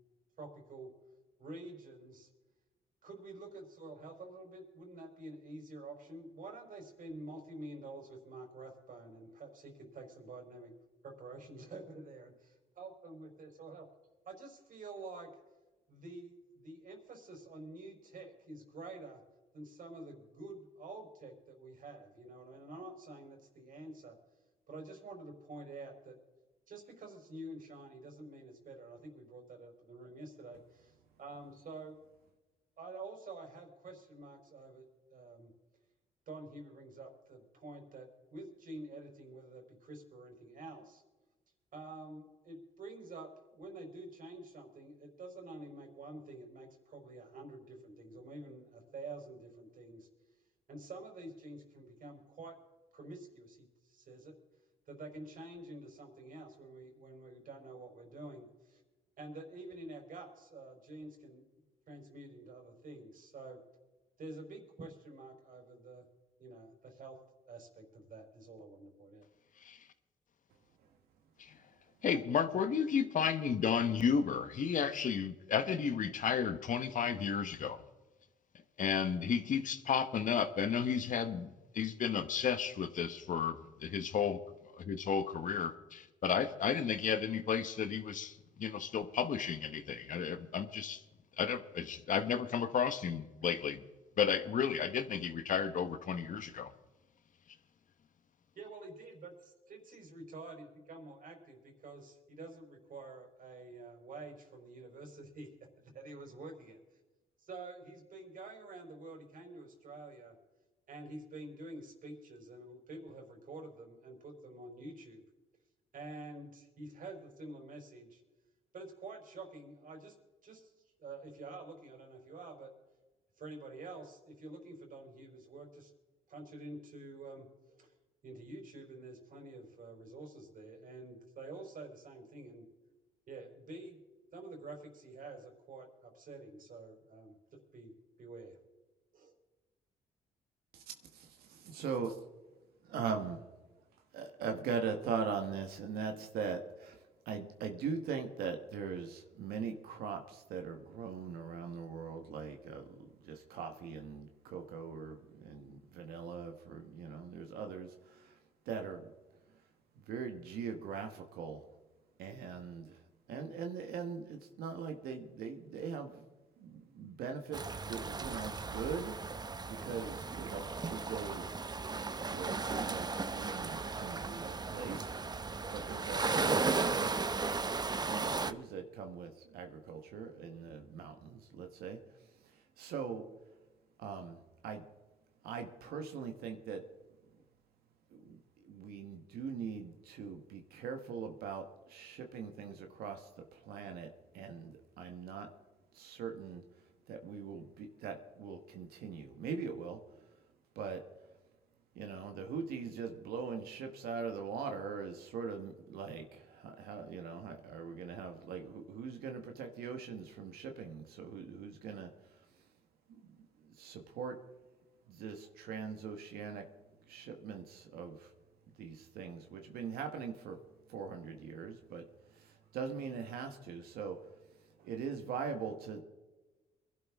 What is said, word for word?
tropical regions. Could we look at soil health a little bit? Wouldn't that be an easier option? Why don't they spend multi-million dollars with Mark Rathbone, and perhaps he could take some biodynamic preparations over there and help them with their soil health? I just feel like the, the emphasis on new tech is greater than some of the good old tech that we have, you know what I mean? And I'm not saying that's the answer, but I just wanted to point out that just because it's new and shiny doesn't mean it's better. And I think we brought that up in the room yesterday. Um, so I also I have question marks over, um, Don Huber brings up the point that with gene editing, whether that be CRISPR or anything else, um, it brings up, when they do change something, it doesn't only make one thing, it makes probably a hundred different things, or even a thousand different things. And some of these genes can become quite promiscuous, he says it, that they can change into something else when we, when we don't know what we're doing. And that even in our guts, uh, genes can transmute into other things. So there's a big question mark over the, you know, the health aspect of that is all I wanted to point out. Hey, Mark, where do you keep finding Don Huber? He actually, I think he retired twenty-five years ago, and he keeps popping up. I know he's had, he's been obsessed with this for his whole, his whole career, but I, I didn't think he had any place that he was, you know, still publishing anything. I, I'm just, I don't, it's, I've never come across him lately, but I really, I did think he retired over twenty years ago. Yeah, well, he did, but since he's retired, he's become more active because he doesn't require a uh, wage from the university that he was working at. So he's been going around the world. He came to Australia and he's been doing speeches, and people have recorded them and put them on YouTube. And he has a similar message, but it's quite shocking. I just, just uh, if you are looking, I don't know if you are, but for anybody else, if you're looking for Don Huber's work, just punch it into um, into YouTube, and there's plenty of uh, resources there, and they all say the same thing. And yeah, be some of the graphics he has are quite upsetting, so um, just be beware. So um, I've got a thought on this, and that's that I, I do think that there's many crops that are grown around the world, like uh, just coffee and cocoa or and vanilla, for, you know, there's others that are very geographical, and and and, and it's not like they, they, they have benefits that, you know, it's good, because, you know, people, things that come with agriculture in the mountains, let's say. So um, I I personally think that we do need to be careful about shipping things across the planet, and I'm not certain that we will be, that will continue. Maybe it will, but you know, the Houthis just blowing ships out of the water is sort of like, how, you know, are we going to have, like, who's going to protect the oceans from shipping? So who, who's going to support this transoceanic shipments of these things, which have been happening for four hundred years, but doesn't mean it has to. So it is viable to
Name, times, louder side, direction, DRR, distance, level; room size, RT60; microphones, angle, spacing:
voice 1, 0.4-0.9 1.4-2.3 3.0-10.7 11.0-13.9 14.3-15.3 15.9-19.2 19.5-24.2 24.7-26.2 26.7-32.0 32.8-35.5 36.3-41.0 41.7-50.1 50.7-52.6 52.9-54.3 54.9-58.8 59.2-63.6 64.2-66.0 66.4-67.2 67.5-69.3 98.6-105.5 105.8-106.8 107.4-110.3 110.9-115.2 115.9-118.2 118.7-120.1 120.4-120.7 121.0-122.7 123.4-125.9 126.3-127.9 128.2-132.6 133.3-134.0 134.3-137.3 137.7-137.9 138.2-138.6 139.1-139.3, right 2 dB, 60° right, 3 dB, 4.0 m, -49 dB
voice 2, 72.0-77.8 78.8-84.4 84.7-91.0 91.4-93.8 94.2-96.7, left 7 dB, 60° left, 11 dB, 1.2 m, -33 dB
voice 3, 141.1-142.2 142.9-143.4 144.1-158.4 158.6-159.1 160.1-161.6 162.2-163.0 163.3-166.2 166.6-169.1 169.7-171.5 172.2-175.1 175.7-182.0 182.4-183.3 184.0-184.8 185.4-186.8 188.1-188.4 188.6-195.5 195.9-196.6 197.1-200.0 200.7-201.0 201.9-212.1 213.1-213.5 213.8-214.4 215.1-216.7 217.1-218.3 218.8-220.6 220.9-224.2 224.8-226.0, right 6 dB, 85° right, 5 dB, 1.3 m, -41 dB
sound 1, 167.5-178.5, right 4 dB, 25° right, 0.8 m, -35 dB
22.5 x 12.0 x 3.6 m, 1.2 s
supercardioid pair, 65°, 15 cm